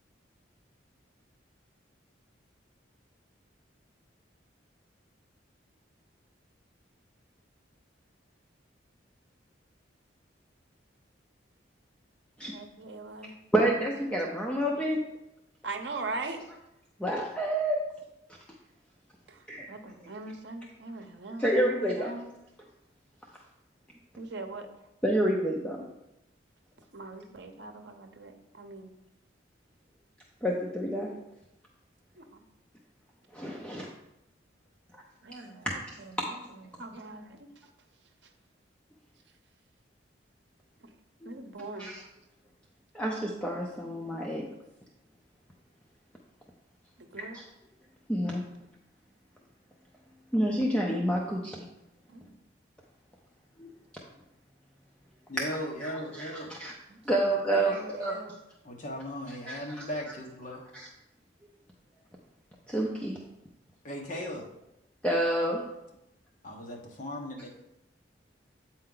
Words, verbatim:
But that's you got a room open? I know, right? What? Turn your replays on. You said what? Turn your replays on. My replays? How the fuck I do that? I mean... Press the three dots. This is boring. I should start some with my ex. The girl? No. No, she trying to eat my coochie. Yo, yo, yo. Go, go, go. What y'all on? Ain't add me back to the blow. Tuki. Hey, Caleb. Go. I was at the farm today.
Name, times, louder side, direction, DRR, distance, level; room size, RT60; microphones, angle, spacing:
voice 1, 12.4-13.3 15.6-16.4 19.3-22.3 24.1-24.7 26.9-28.9 32.2-32.4 35.2-37.7 40.8-40.9 41.2-41.9 47.0-47.4 52.1-52.3 56.9-57.0 57.2-58.4, right 3 dB, 65° right, 5 dB, 0.8 m, -41 dB
voice 2, 13.5-15.0 17.0-17.8 19.5-19.7 21.4-22.1 25.0-25.8 30.4-31.1 33.3-33.9 34.9-35.0 35.7-36.0 41.2-41.3 41.8-42.0 42.9-44.5 47.2-47.4 48.1-48.4 50.3-51.7 53.6-53.7 55.4-56.7 57.1-58.2 59.5-59.8 60.7-60.9 62.7-63.2 65.0-65.6, right 1 dB, 5° left, -2 dB, 0.5 m, -29 dB
voice 3, 55.3-56.5 58.6-60.7 63.8-64.5 66.4-67.5, equal, 45° left, 0 dB, 1.1 m, -37 dB
8.4 x 4.4 x 3.8 m, 0.89 s
head